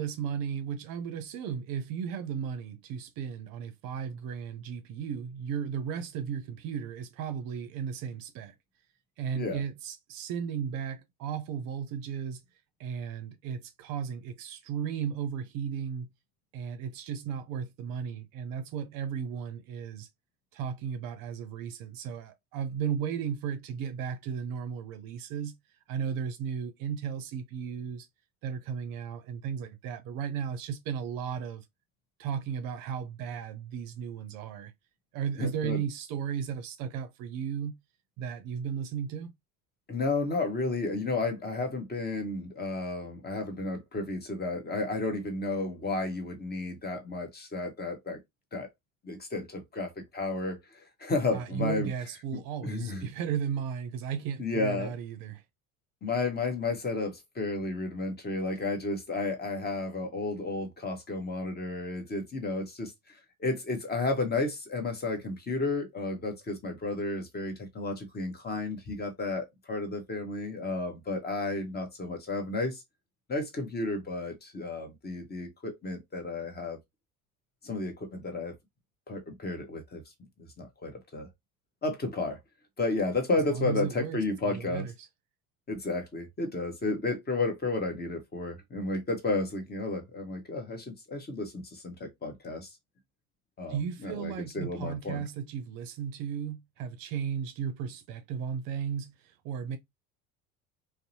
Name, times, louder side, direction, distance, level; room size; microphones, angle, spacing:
voice 1, 0.0-8.5 9.2-12.4 12.8-16.1 16.5-20.1 20.5-25.5 25.9-28.1 28.4-31.6 32.2-34.7 35.1-37.8 38.2-39.3 51.3-55.4 83.5-84.2 84.5-85.1 93.7-99.8, right 7 dB, 55° right, 0.5 m, -35 dB
voice 2, 35.4-35.8 39.9-48.2 48.5-48.7 49.0-51.9 52.6-53.1 54.4-54.9 56.0-72.8 73.3-76.8 77.6-78.5 79.1-80.0 80.6-81.3 81.8-82.4 82.8-84.9 85.7-92.7 93.6-95.2, left 3 dB, 20° left, 0.9 m, -32 dB
2.6 x 2.0 x 2.6 m
hypercardioid pair, 80°, 43 cm